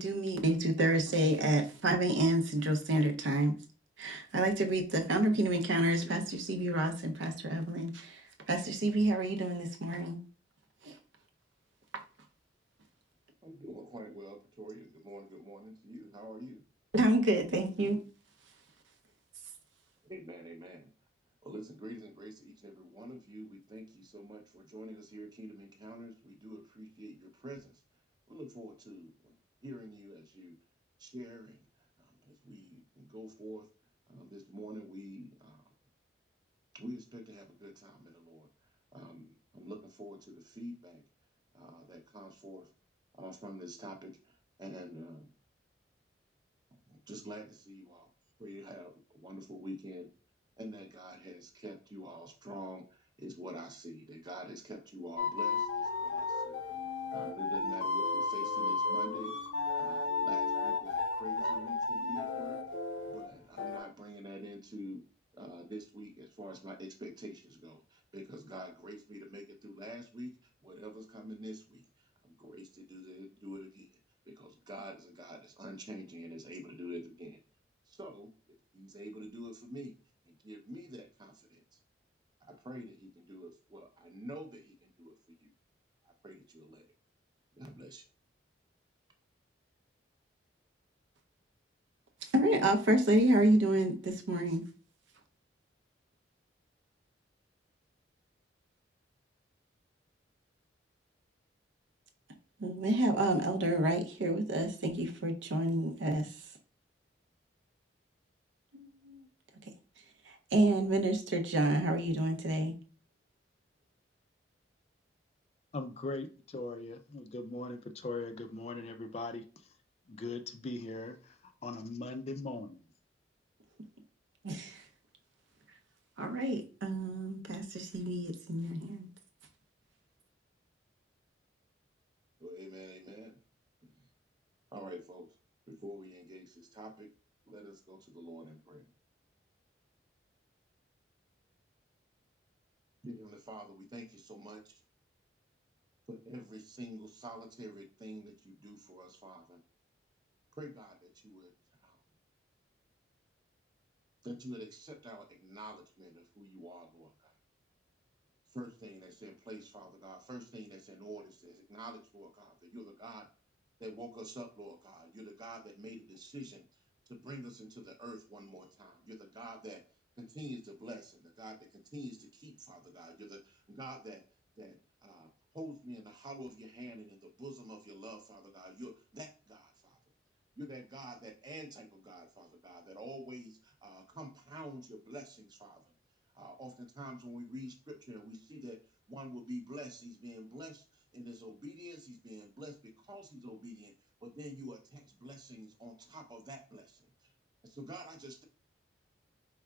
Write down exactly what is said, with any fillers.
do meet Monday through Thursday at five a.m. Central Standard Time. I'd like to read the founder of Kingdom Encounters, Pastor C B Ross and Pastor Evelyn. Pastor C B, how are you doing this morning? I'm doing quite well, Victoria. Good morning, good morning to you. How are you? I'm good, thank you. Amen, amen. Well, listen, greetings and grace to each and every one of you. We thank you so much for joining us here at Kingdom Encounters. We do appreciate your presence. We look forward to hearing you as you share and um, as we go forth uh, this morning. We uh, we expect to have a good time in the Lord. Um, I'm looking forward to the feedback uh, that comes forth uh, from this topic, and uh, just glad to see you all. Pray you have a wonderful weekend, and that God has kept you all strong is what I see. That God has kept you all blessed is what I see. Uh, it doesn't matter what we're facing this Monday. Uh, last week was a crazy week for me at work, but I'm not bringing that into uh, this week as far as my expectations go, because God graced me to make it through last week. Whatever's coming this week, I'm graced to do it, do it again, because God is a God that's unchanging and is able to do it again. So if He's able to do it for me and give me that confidence, I pray that He can do it. Well, I know that He can do it for you. I pray that you'll let Him. God bless you. All right, uh, First Lady, how are you doing this morning? We have um, Elder Wright here with us. Thank you for joining us. Okay. And Minister John, how are you doing today? I'm great, Victoria. Good morning, Victoria. Good morning, everybody. Good to be here on a Monday morning. All right, um, Pastor C B, it's in your hands. Well, amen, amen. All right, folks, before we engage this topic, let us go to the Lord in prayer. Dear Heavenly Father, we thank you so much for every single solitary thing that you do for us, Father. Pray, God, that you would um, that you would accept our acknowledgement of who you are, Lord God. First thing that's in place, Father God. First thing that's in order says, acknowledge, Lord God, that you're the God that woke us up, Lord God. You're the God that made a decision to bring us into the earth one more time. You're the God that continues to bless and the God that continues to keep, Father God. You're the God that that uh, holds me in the hollow of your hand and in the bosom of your love, Father God. You're that God, Father. You're that God, that and type of God, Father God, that always uh, compounds your blessings, Father. Uh, oftentimes when we read scripture and we see that one will be blessed, he's being blessed in his obedience, he's being blessed because he's obedient, but then you attach blessings on top of that blessing. And so, God, I just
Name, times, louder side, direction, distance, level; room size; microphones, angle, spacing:
voice 1, 0.0-3.6 4.0-10.2 10.8-11.0 16.9-18.0 92.2-94.6 102.6-106.5 108.7-109.3 109.6-109.7 110.2-112.7 124.4-124.9 126.2-129.1, right 1 dB, 80° right, 0.6 m, -29 dB
voice 2, 13.4-16.6 20.0-20.9 21.4-27.8 28.3-29.4 29.6-30.6 31.0-31.7 32.0-33.7 34.1-35.7 36.7-38.5 38.9-41.0 41.5-42.7 43.1-45.3 46.7-48.1 48.4-50.1 50.6-56.6 57.1-59.3 59.8-62.6 63.1-65.0 65.3-74.0 74.3-77.4 77.9-78.3 78.7-80.0 80.3-81.6 82.5-85.5 86.0-86.9 87.6-88.1 132.4-133.4 133.8-134.1 134.7-135.3 135.7-137.1 137.5-138.9 143.0-144.8 146.1-149.6 150.6-151.5 151.8-152.0 154.2-157.3 158.5-163.3 163.8-166.7 167.1-169.8 170.2-174.2 174.6-175.3 175.5-180.0 180.6-185.8 186.3-188.8 189.1-193.9 194.2-197.3 197.6-198.4, equal, 20° right, 0.5 m, -48 dB
sound 1, 55.2-63.3 63.6-63.8, left 4 dB, 80° left, 0.7 m, -33 dB
voice 3, 115.7-119.5 120.1-122.8, left 2 dB, 35° left, 0.3 m, -40 dB
4.6 x 3.6 x 2.2 m
head